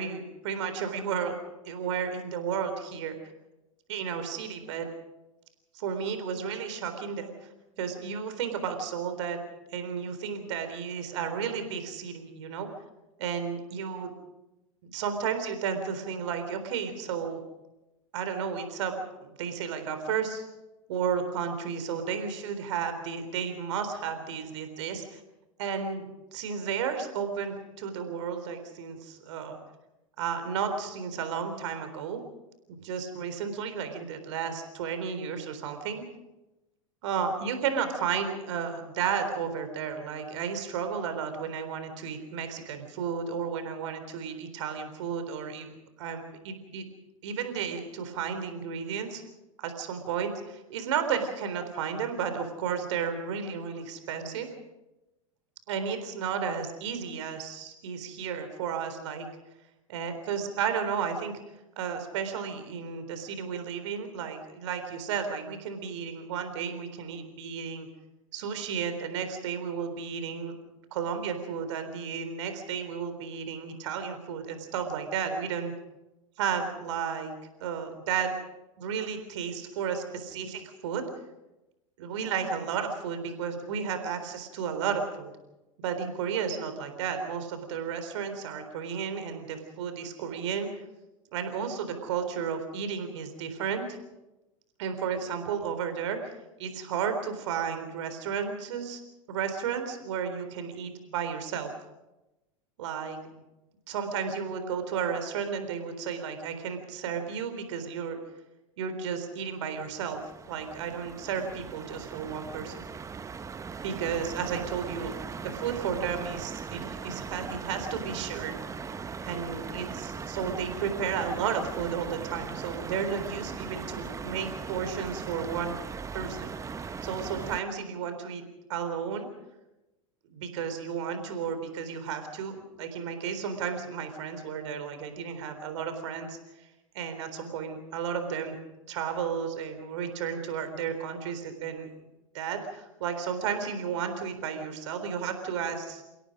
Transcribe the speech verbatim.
pretty much everywhere where in the world here in our city. But for me, it was really shocking that because you think about Seoul that and you think that it is a really big city, you know, and you sometimes you tend to think like, okay, so I don't know, it's a they say like a first world country, so they should have the they must have this, this, this. And since they are open to the world, like since uh, uh, not since a long time ago, just recently, like in the last twenty years or something, uh, you cannot find uh, that over there. Like I struggled a lot when I wanted to eat Mexican food or when I wanted to eat Italian food or if, um, it, it, even the, to find the ingredients at some point. It's not that you cannot find them, but of course they're really, really expensive. And it's not as easy as is here for us, like, because I don't know, I think uh, especially in the city we live in, like like you said, like we can be eating one day we can eat be eating sushi and the next day we will be eating Colombian food and the next day we will be eating Italian food and stuff like that. We don't have like uh, that really taste for a specific food. We like a lot of food because we have access to a lot of food. But in Korea, it's not like that. Most of the restaurants are Korean and the food is Korean. And also, the culture of eating is different. And for example, over there, it's hard to find restaurants restaurants where you can eat by yourself. Like sometimes you would go to a restaurant and they would say like I can serve you because you're you're just eating by yourself. Like I don't serve people just for one person because as I told you, the food for them is it is ha- it has to be shared, and it's so they prepare a lot of food all the time. So they're not used even to make portions for one person. So sometimes if you want to eat alone because you want to or because you have to, like in my case, sometimes my friends were there. Like I didn't have a lot of friends, and at some point, a lot of them travels and return to our, their countries and that. Like sometimes, if you want to eat by yourself, you have to ask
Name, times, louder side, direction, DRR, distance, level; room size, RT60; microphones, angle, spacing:
voice 1, 0.0-1.3 1.7-3.2 3.9-4.9 5.7-7.5 7.8-9.4 9.7-12.7 13.2-14.1 14.8-17.4 18.1-18.9 19.2-20.4 20.9-25.2 25.6-29.6 30.2-32.2 32.7-36.0 37.0-45.7 46.0-46.9 47.2-49.2 49.6-54.5 55.7-59.3 59.9-61.4 61.8-67.9 68.3-70.5 70.9-75.7 76.4-77.3 77.6-78.3 78.8-81.0 82.0-85.3 85.8-90.7 91.3-94.0 94.8-96.3 96.6-99.0 99.3-101.7 102.8-103.4 103.9-108.2 108.8-110.2 110.5-112.9 113.8-118.6 119.2-125.8 126.1-126.5 127.0-128.4 128.7-129.3 130.3-136.7 136.9-138.6 138.9-141.9 142.3-146.1, right 7 dB, 65° right, 8 dB, 3.9 m, -33 dB
sound 1, 109.6-127.6, right 6 dB, 20° right, 1.1 m, -39 dB
29.5 x 17.0 x 5.2 m, 0.99 s
figure-of-eight pair, 90°, 17 cm